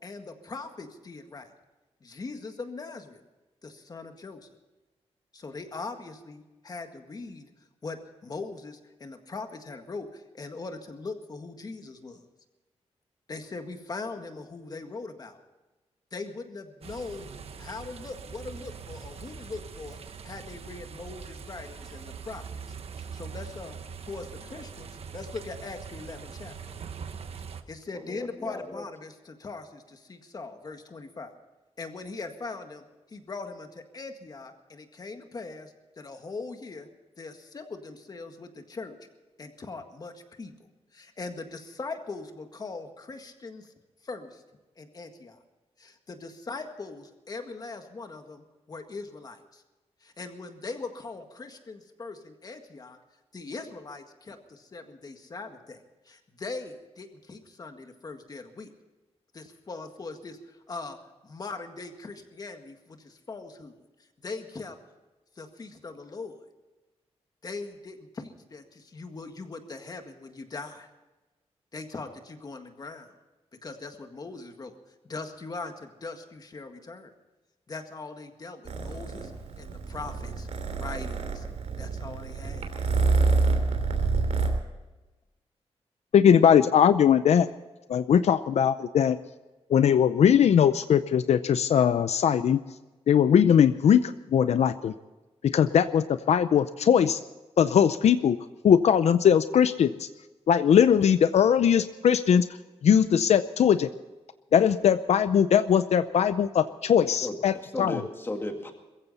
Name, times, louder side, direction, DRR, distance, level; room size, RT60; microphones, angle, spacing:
voice 1, 0.0-1.5 2.0-3.2 3.6-4.4 5.3-7.5 7.8-12.2 13.3-15.4 16.1-17.3 17.6-23.8 24.1-26.6 27.7-31.3 31.8-36.9 37.2-39.0 39.4-40.5 40.9-43.7 44.0-44.4 44.8-45.4 45.8-49.6 50.0-53.0 53.3-55.8 56.0-58.7 59.3-61.0 61.2-63.7 64.2-64.8 65.3-66.3 67.4-70.9 71.7-73.1 73.5-74.7 75.0-77.1 77.7-79.3 79.6-81.4 81.8-82.7, left 3 dB, 35° left, 6 dB, 1.8 m, -40 dB
sound 1, 16.8-27.6, right 6 dB, 65° right, 1.1 m, -42 dB
voice 2, 27.9-28.8 107.2-108.7, left 2 dB, 20° left, 4 dB, 2.1 m, -35 dB
Purr, 78.6-84.5, right 4 dB, 85° right, 3.1 m, -27 dB
voice 3, 86.1-87.5 87.9-89.2 89.7-92.6 93.1-94.9 95.4-97.2 97.6-98.4 98.6-100.1 100.5-102.5 102.8-103.9 104.5-108.0, left 8 dB, 75° left, 12 dB, 0.6 m, -20 dB
22.0 x 15.0 x 4.2 m, 1.1 s
wide cardioid pair, 170°, 11 cm